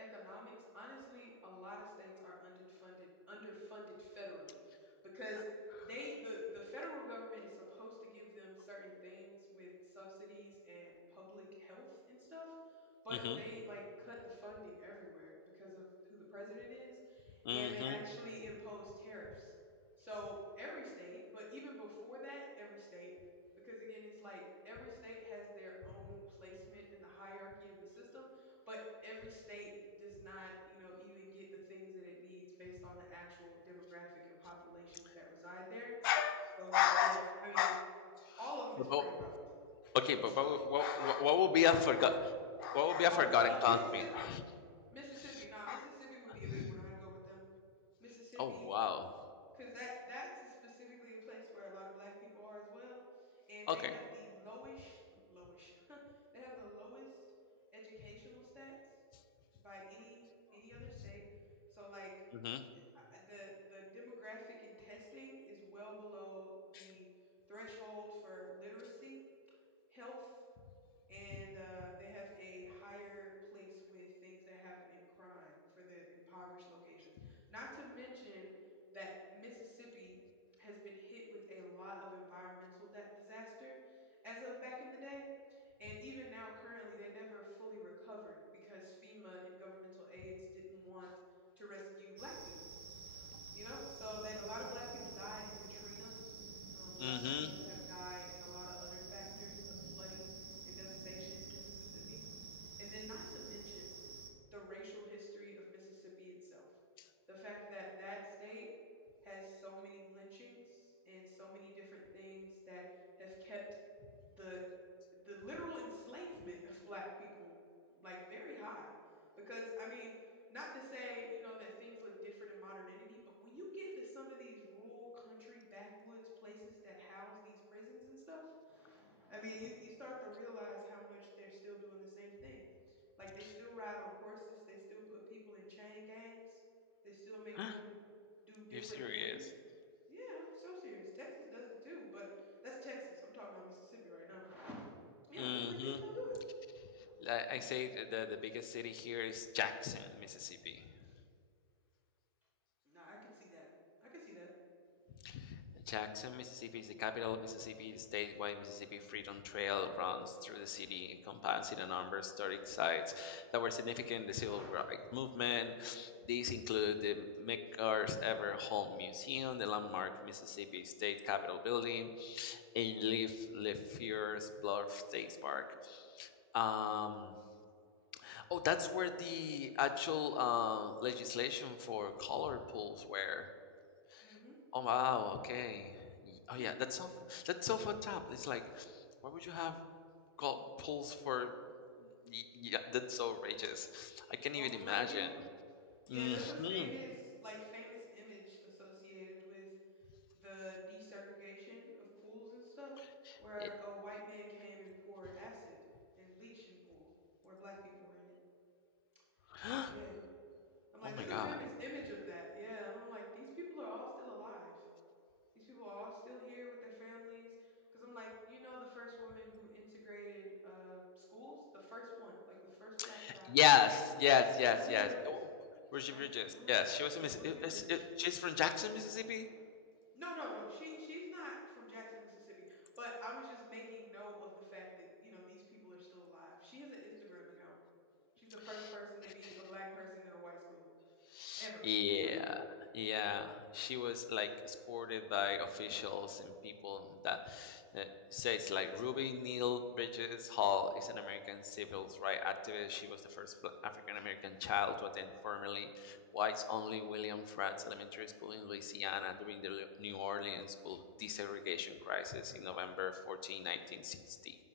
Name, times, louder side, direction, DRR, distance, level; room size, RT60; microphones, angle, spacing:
voice 1, 0.0-19.5 20.0-23.1 23.6-29.7 30.0-36.0 36.6-37.8 38.4-39.3 43.1-44.1 44.9-47.4 48.0-48.7 49.5-57.2 57.7-58.8 59.6-61.2 61.7-62.1 62.7-67.1 67.5-69.2 69.9-70.4 71.1-78.5 78.9-80.2 80.6-91.1 91.6-92.5 93.5-96.1 96.7-102.5 102.8-103.9 104.5-106.7 107.3-108.7 109.2-113.6 114.3-114.6 115.1-117.6 118.0-118.9 119.4-136.6 137.0-137.9 138.5-139.5 140.1-144.9 145.3-146.3 147.0-147.1 147.5-147.6 151.0-151.2 152.9-153.7 154.0-154.5 160.8-161.0 164.4-164.8 184.2-184.5 186.6-186.7 194.5-195.4 196.1-199.6 200.4-203.0 203.4-205.8 206.2-207.1 207.4-208.3 209.9-210.2 210.9-214.9 215.5-223.6 224.7-225.3 226.1-226.3 226.5-226.7 227.1-227.9 228.5-228.6 229.4-229.5 230.1-237.8 238.4-240.8 241.6-242.4 246.1-246.3, left 1 dB, 10° right, -5 dB, 1.8 m, -50 dB
voice 2, 17.4-18.0 36.0-37.2 37.5-37.8 38.3-38.4 38.9-39.0 39.9-42.3 42.6-44.4 45.7-45.9 46.3-46.7 48.4-49.1 53.7-53.9 61.0-61.1 62.3-62.6 66.7-66.9 97.0-97.5 137.6-137.8 138.7-139.4 145.4-146.0 147.2-150.9 155.2-177.3 178.2-183.5 184.1-184.4 184.7-189.8 190.4-191.5 192.0-195.3 196.1-196.9 203.6-203.7 209.5-209.9 211.0-211.6 223.0-225.4 225.9-229.5 239.4-239.6 241.3-242.6 242.9-253.7 254.1-264.6, left 9 dB, 55° left, 10 dB, 0.6 m, -37 dB
sound 1, 92.2-104.3, right 4 dB, 60° right, 1.2 m, -50 dB
7.4 x 5.2 x 5.5 m, 2.5 s
hypercardioid pair, 135°, 14 cm